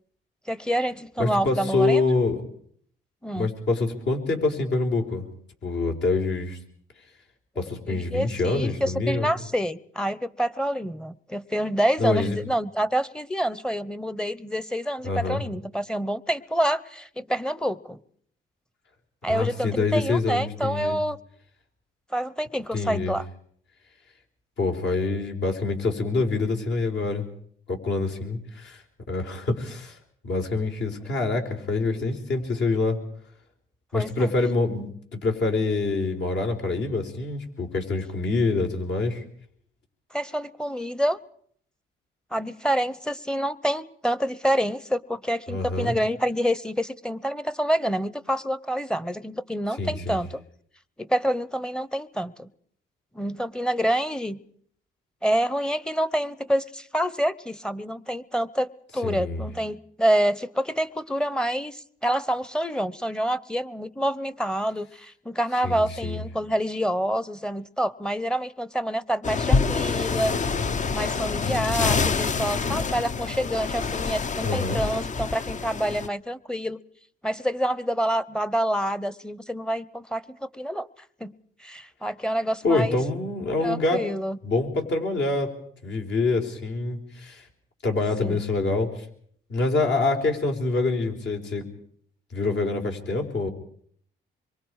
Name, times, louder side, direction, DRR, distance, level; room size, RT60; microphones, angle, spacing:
voice 1, 0.5-2.0 3.2-3.5 7.6-18.0 19.2-21.2 22.1-23.3 33.9-34.3 40.1-41.2 42.3-50.4 51.0-52.5 53.1-54.4 55.2-70.4 70.9-76.8 77.2-80.9 81.2-81.3 81.6-83.0 83.6-84.4 88.2-88.4, equal, 5° left, 17 dB, 0.9 m, -27 dB
voice 2, 1.2-2.4 3.3-5.2 5.6-6.6 7.6-9.3 12.0-12.4 15.0-15.4 19.3-21.0 22.7-23.2 24.6-27.3 27.7-28.8 29.1-30.0 30.2-33.0 33.9-39.2 45.5-45.9 49.8-50.2 59.0-59.5 65.6-66.2 71.7-72.2 74.4-74.8 82.6-84.0 84.4-85.5 85.8-87.5 87.8-89.1 89.5-91.6 92.3-93.5, left 3 dB, 65° left, 3 dB, 4.3 m, -26 dB
sound 1, 69.2-76.1, left 4 dB, 40° left, 0.8 m, -26 dB
26.0 x 23.5 x 4.8 m, 0.62 s
cardioid pair, 90°, 20 cm